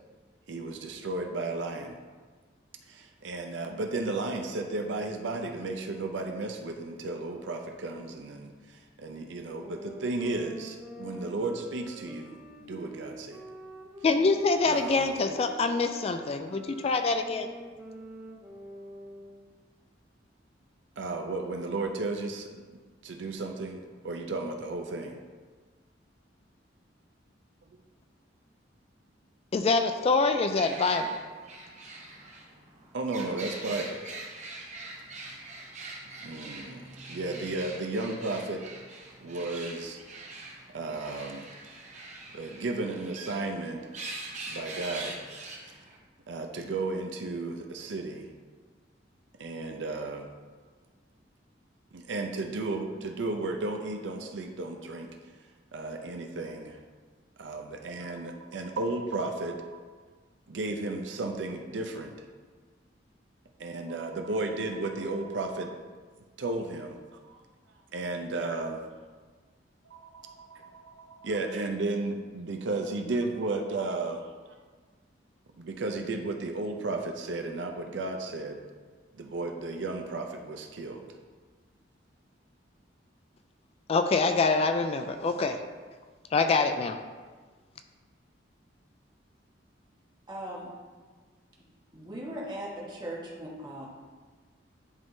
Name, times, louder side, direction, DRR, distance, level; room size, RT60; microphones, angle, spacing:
voice 1, 0.5-2.0 2.9-13.4 14.7-15.2 21.0-22.7 23.0-25.2 32.9-34.0 36.2-38.6 39.2-40.0 40.7-41.5 42.3-43.8 44.5-45.2 45.7-45.8 46.3-48.3 49.4-50.3 51.9-55.1 55.7-56.8 57.4-59.8 60.5-62.1 63.6-65.7 66.4-67.4 67.9-68.8 69.9-74.2 75.6-78.6 79.2-81.1, right 2 dB, 75° right, 4 dB, 0.6 m, -34 dB
sound 1, 9.5-19.5, equal, 10° right, 0.9 m, -46 dB
voice 2, 14.0-17.5 29.5-31.2 83.9-85.6 86.3-87.0, left 3 dB, 35° left, 7 dB, 0.3 m, -25 dB
sound 2, 30.6-46.0, right 2 dB, 40° right, 1.0 m, -43 dB
voice 3, 90.3-90.7 91.9-93.9, right 1 dB, 25° right, -4 dB, 1.3 m, -38 dB
10.5 x 3.6 x 2.7 m, 1.4 s
head